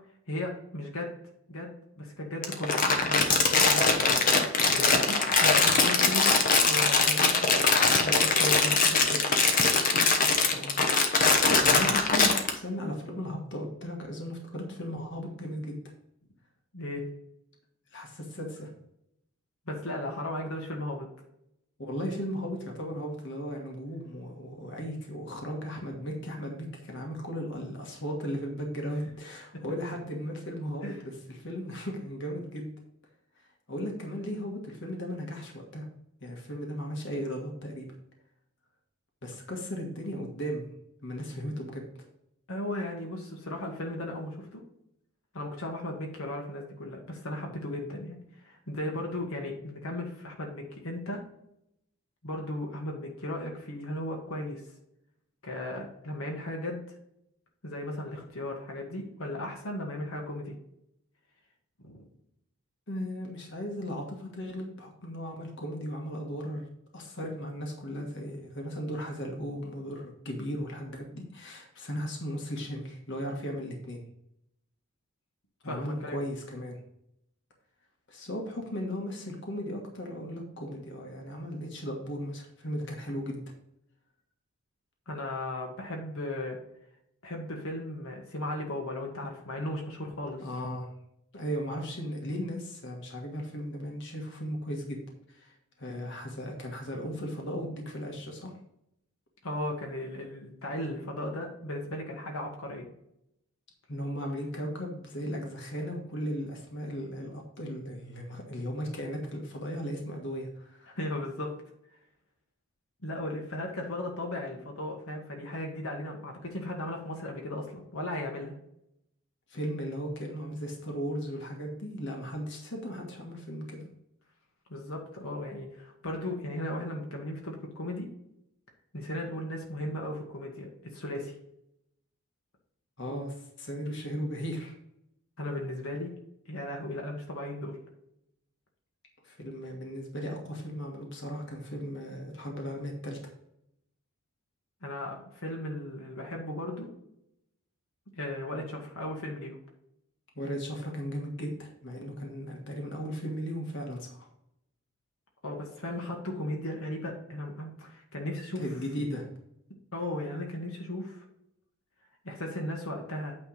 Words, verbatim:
هي مش جد جد، بس كانت جد كويس. استنى، على فيلم الهبطة قلت لك أظن افتكرت فيلم هابط جامد جدا. ليه؟ الحاسة السادسة. بس لا لا، حرام عليك، ده مش فيلم هابط. والله فيلم هابط يعتبر هابط، اللي هو نجوم و- و- وأي وإخراج أحمد مكي. أحمد مكي كان عامل كل ال- الأصوات اللي في الباك جراوند. هو لحد ما الفيلم هابط، بس الفيلم كان جامد جدا. أقول لك كمان ليه هابط، الفيلم ده ما نجحش وقتها. يعني الفيلم ده ما عملش أي إيرادات تقريبا، بس كسر الدنيا قدام لما الناس فهمته بجد. هو يعني بص، بصراحة الفيلم ده أنا أول ما شفته، أنا ما كنتش عارف أحمد مكي ولا عارف الناس دي كلها، بس أنا حبيته جدا يعني. زي برضو يعني نكمل في أحمد مكي. أنت برضو أحمد مكي رأيك فيه، هل هو كويس ك لما يعمل حاجة جد زي مثلا الاختيار، الحاجات دي، ولا أحسن لما يعمل حاجة كوميدي؟ آه، مش عايز العاطفة تغلب، بحكم إن هو عمل كوميدي وعمل أدوار أثرت مع الناس كلها، زي زي مثلا دور حزلقوم ودور كبير والحاجات دي. بس أنا حاسه ممثل شامل، اللي هو يعرف يعمل الاتنين وعملهم فاهمك، أيوه. كويس كمان. بس هو بحكم إن هو مثل كوميدي أكتر، أقول لك كوميدي. اه يعني عمل اتش دبور مثلا، الفيلم ده كان حلو جدا. أنا بحب بحب فيلم سيما علي بابا، لو أنت عارفه، مع إنه مش مشهور خالص. اه ايوه، معرفش إن ليه الناس مش عاجبها الفيلم ده، مع اني شايفه فيلم كويس جدا. آه حز... كان حزلقوم في الفضاء والديك في العش، صح؟ اه، كان ال- ال- بتاع الفضاء ده بالنسبة لي كان حاجة عبقرية. ان هم عاملين كوكب زي الاجزخانه، وكل الاسماء ال- الأبط... ال- ال- اللي هم الكائنات الفضائيه على اسم ادويه. ايوه بالظبط. لا، والإفيهات كانت واخدة طابع الفضاء، فاهم؟ فدي حاجة جديدة علينا، ما أعتقدش إن في حد عملها في مصر قبل كده أصلا، ولا هيعملها. فيلم اللي هو كانه عامل زي ستار وورز والحاجات دي، لا محدش تصدق، محدش عمل فيلم كده. بالظبط، اه يعني. برضو يعني هنا واحنا مكملين في توبيك الكوميدي، نسينا نقول ناس مهمة أوي في الكوميديا، الثلاثي. اه سمير وشهير وبهير. أنا بالنسبة لي، يا لهوي، لا لا، مش طبيعيين دول. فيلم بالنسبه لي اقوى فيلم عملوه بصراحه كان فيلم آه، الحرب العالميه الثالثه. أنا فيلم اللي بحبه برضو آه، ورقة شفرة، أول فيلم ليهم. ورقة شفرة كان جامد جدا، مع انه كان تقريبا اول فيلم ليهم فعلا، صح؟ اه بس فاهم، حطوا كوميديا غريبة. أنا أنا كان نفسي كانت أشوف. جديده. اه يعني أنا كان نفسي أشوف إحساس الناس وقتها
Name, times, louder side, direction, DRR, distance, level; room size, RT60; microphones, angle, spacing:
voice 1, 0.3-1.1 1.5-4.2 4.7-9.3 16.7-17.0 19.7-21.1 29.5-29.6 30.8-31.0 42.5-44.6 45.3-51.2 52.2-54.6 55.4-56.8 57.6-60.6 61.8-62.1 75.6-76.2 85.1-86.6 87.2-90.4 99.4-102.9 110.9-111.5 113.0-118.5 124.7-128.1 128.9-131.3 135.4-136.1 136.5-137.8 144.8-146.9 148.2-149.6 155.4-158.7 159.9-161.2 162.2-163.4, left 1 dB, 70° left, 0 dB, 1.5 m, -36 dB
Crumpling crinkling, 2.4-12.5, left 4 dB, 35° left, 1.0 m, -22 dB
voice 2, 9.7-10.8 11.6-15.8 17.9-18.7 21.8-32.7 33.4-35.8 36.2-37.9 39.2-40.7 41.0-41.8 62.9-66.7 66.9-74.0 75.6-76.8 78.1-83.4 90.4-90.9 91.3-95.0 95.3-98.5 103.9-111.0 119.5-123.9 133.0-134.7 139.2-143.2 150.3-154.3 158.6-159.3, equal, 55° left, 1 dB, 1.5 m, -36 dB
8.8 x 3.5 x 6.5 m, 0.77 s
head